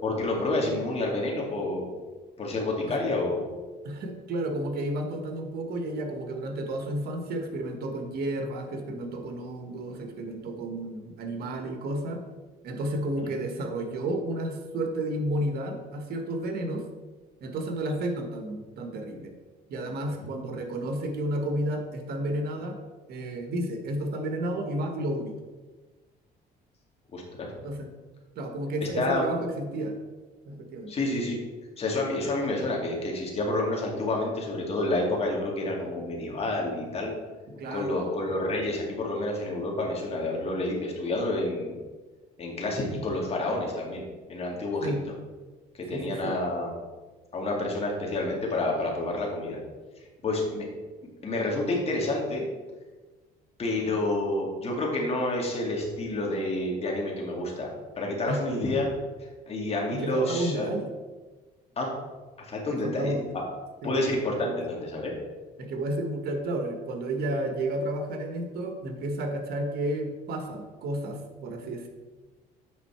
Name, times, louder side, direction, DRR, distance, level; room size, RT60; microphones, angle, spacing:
voice 1, 0.0-1.9 2.4-3.5 13.2-13.3 20.1-20.3 27.1-27.5 28.9-29.2 30.9-31.4 31.8-37.1 37.7-41.8 42.4-44.0 44.3-44.9 45.7-46.7 47.3-49.6 50.2-50.6 51.2-52.5 53.6-59.0 59.5-60.7 61.8-61.9 62.4-63.1 63.8-65.1, left 2 dB, 35° left, -1 dB, 2.3 m, -29 dB
voice 2, 3.8-12.2 12.6-16.9 17.4-19.3 19.7-22.8 23.1-25.4 27.6-27.9 28.3-30.0 30.4-30.9 37.6-38.0 44.8-45.0 45.9-46.3 58.3-58.4 59.9-60.9 62.7-63.3 63.8-63.9 64.4-64.6 65.6-71.9, right 1 dB, 65° right, 5 dB, 1.4 m, -32 dB
8.2 x 5.5 x 4.5 m, 1.3 s
cardioid pair, 110°, 17 cm